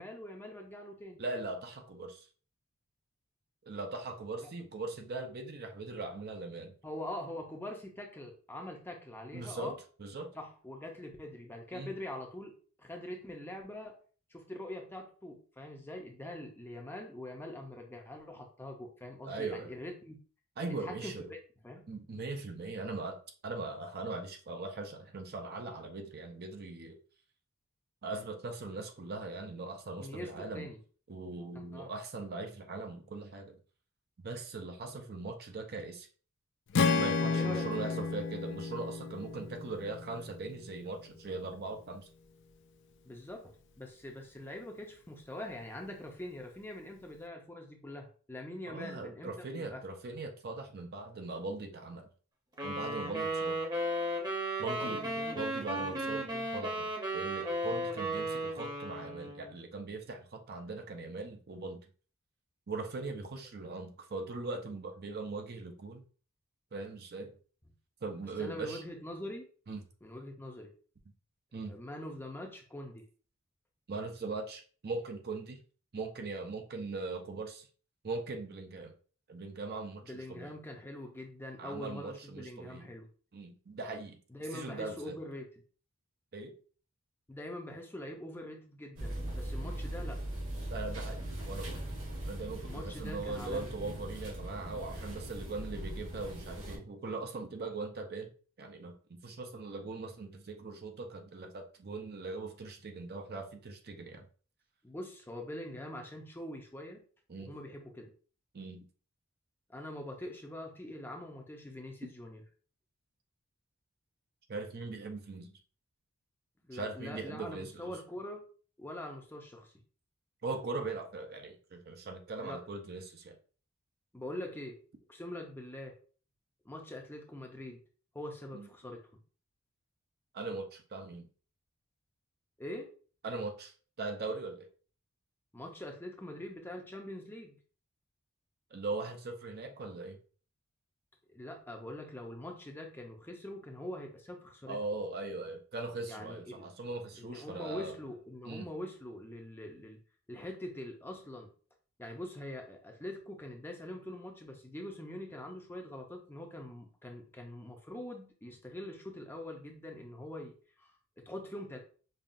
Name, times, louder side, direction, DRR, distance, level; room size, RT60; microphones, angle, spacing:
voice 1, 0.0-1.2 4.4-4.5 6.8-9.7 10.3-14.0 14.3-20.2 20.8-21.4 21.6-21.9 30.0-30.8 31.7-31.9 37.2-38.1 43.0-49.8 54.8-55.4 55.8-56.5 68.4-69.5 70.0-70.7 71.7-73.1 80.1-83.1 84.3-85.5 87.3-90.2 92.6-93.7 104.8-107.0 107.4-108.1 109.7-112.4 116.6-118.4 118.8-119.7 122.4-122.6 124.1-124.8 125.1-126.0 126.6-127.8 128.1-129.0 132.6-132.9 135.5-137.6 141.3-144.8 146.1-146.7 147.2-150.0 150.3-151.5 152.0-161.8, left 1 dB, 10° left, 2 dB, 0.6 m, -44 dB
voice 2, 1.2-2.3 3.6-6.7 9.3-9.7 10.0-10.3 11.7-11.9 19.2-19.8 20.6-21.3 21.9-23.2 23.4-27.0 28.0-30.7 31.1-33.6 34.2-36.1 36.9-42.1 48.7-52.1 52.6-53.6 54.6-55.1 55.3-61.8 62.7-66.0 66.7-67.3 68.0-68.8 69.7-69.8 71.5-71.7 73.9-75.6 75.9-77.7 78.0-78.9 79.3-80.0 80.3-80.5 81.6-82.9 83.3-84.2 84.5-85.2 86.3-86.6 90.7-91.8 92.3-98.3 98.6-104.3 107.3-107.6 108.5-108.9 114.5-115.5 116.7-118.0 120.4-123.4 128.5-128.7 130.3-131.3 133.2-134.7 138.7-140.2 144.7-147.9 148.5-148.7, right 3 dB, 45° right, 4 dB, 0.6 m, -40 dB
Strum, 36.7-41.0, left 4 dB, 55° left, 0.4 m, -32 dB
sound 1, 52.6-59.5, right 1 dB, 20° right, 0.8 m, -35 dB
sound 2, 89.0-96.8, right 1 dB, 75° right, 1.6 m, -40 dB
5.4 x 2.4 x 2.5 m, 0.40 s
head